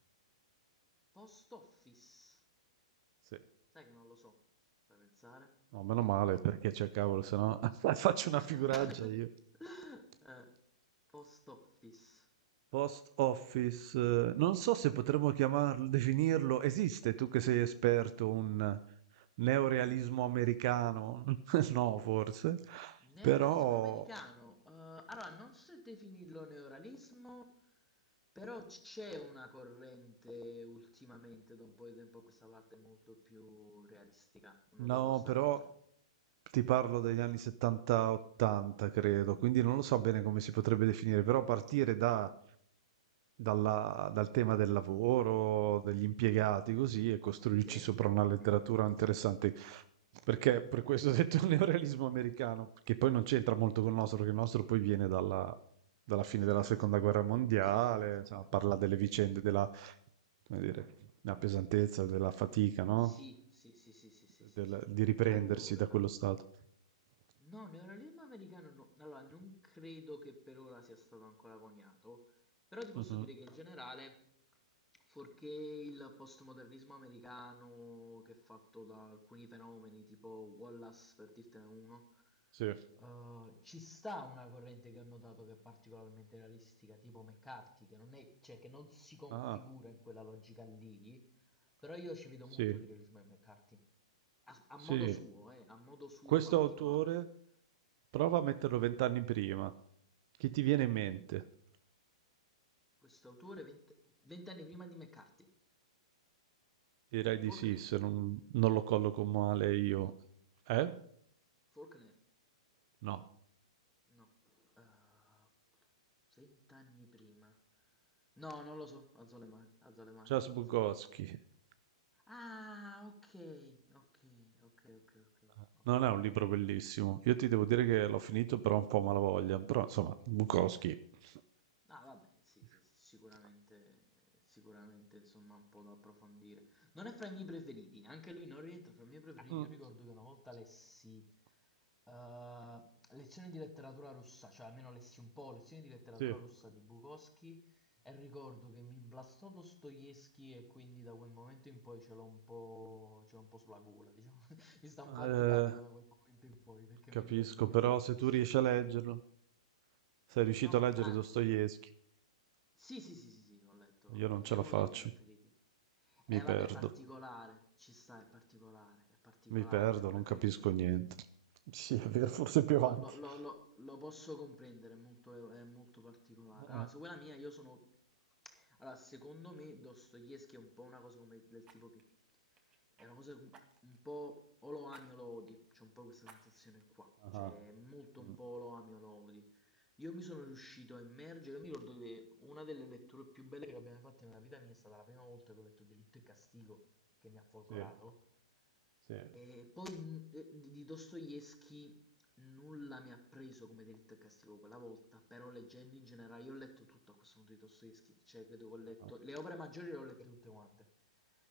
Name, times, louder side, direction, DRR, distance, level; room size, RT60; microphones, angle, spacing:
voice 1, 1.1-2.4 3.7-4.4 4.9-5.5 8.4-9.1 9.6-10.5 11.1-12.3 23.0-27.5 28.3-35.6 47.7-47.9 48.5-48.6 53.7-53.9 56.5-57.2 57.6-58.5 63.0-64.8 65.3-65.7 67.4-72.2 72.7-74.2 75.1-82.2 83.0-91.2 91.8-93.8 94.5-97.0 103.0-105.5 107.5-107.8 111.7-112.2 114.1-115.5 116.3-117.6 118.4-120.6 122.3-126.1 130.5-130.9 131.9-134.0 134.5-141.2 142.1-147.7 148.0-158.5 158.8-159.0 160.6-161.2 162.8-165.5 166.1-171.1 172.6-177.9 178.4-182.0 183.0-183.5 183.8-196.8 197.2-198.2 199.3-202.0 202.4-210.7, left 1 dB, 5° left, 4 dB, 2.4 m, -52 dB
voice 2, 5.7-9.3 12.7-18.8 19.4-23.0 23.2-24.1 34.8-35.6 36.5-42.3 43.4-49.8 50.3-55.5 56.1-59.9 60.5-60.9 61.2-63.2 64.6-66.4 73.1-73.2 82.5-82.8 89.3-89.6 92.6-92.8 94.9-95.2 96.3-97.3 98.1-99.7 100.4-101.4 107.1-110.1 110.7-111.0 113.0-113.2 120.3-121.4 125.9-131.0 131.2-131.4 139.5-139.7 146.2-146.3 155.1-155.7 157.1-159.2 160.3-161.8 164.1-165.0 166.3-166.7 169.5-171.1 171.7-173.0 176.6-176.9 187.2-187.6 197.7-197.9 199.1-199.3, right 15 dB, 50° right, 14 dB, 0.6 m, -32 dB
Fire, 179.5-179.7 181.6-183.1 183.5-184.1 184.9-185.1 185.5-185.6 186.2-186.8 187.4-187.5, right 5 dB, 25° right, 2.1 m, -62 dB
11.5 x 11.5 x 5.1 m, 0.65 s
hypercardioid pair, 115°, 3 cm